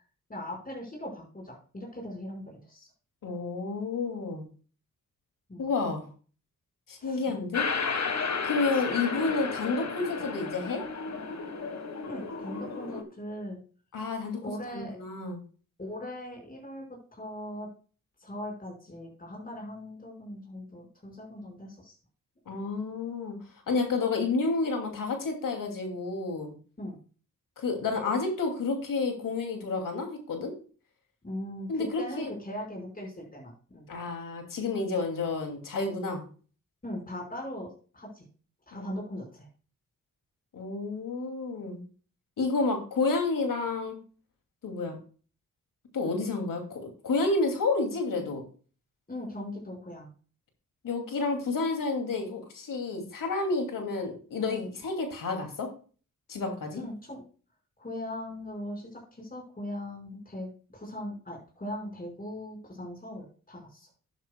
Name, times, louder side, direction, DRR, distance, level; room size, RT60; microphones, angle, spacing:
voice 1, 0.3-2.9 5.5-5.6 7.0-7.2 8.7-8.8 12.1-13.6 14.4-15.0 15.8-17.7 18.2-21.9 26.8-27.0 31.2-33.8 36.8-38.2 38.7-39.5 49.1-50.1 56.7-57.2 57.8-60.5 60.7-63.9, left 1 dB, 25° left, 0 dB, 5.0 m, -39 dB
voice 2, 3.2-4.4 5.6-6.1 6.9-7.7 8.4-10.8 13.9-15.4 22.5-23.4 23.7-26.6 27.6-30.5 31.7-32.4 33.9-36.2 38.7-38.9 40.5-41.8 42.4-44.0 44.6-45.0 45.9-48.4 50.8-55.7 56.3-56.8, left 3 dB, 75° left, 4 dB, 2.6 m, -30 dB
sound 1, 7.5-13.0, left 5 dB, 55° left, 1.5 m, -33 dB
11.5 x 10.0 x 2.3 m, 0.39 s
cardioid pair, 70°, 33 cm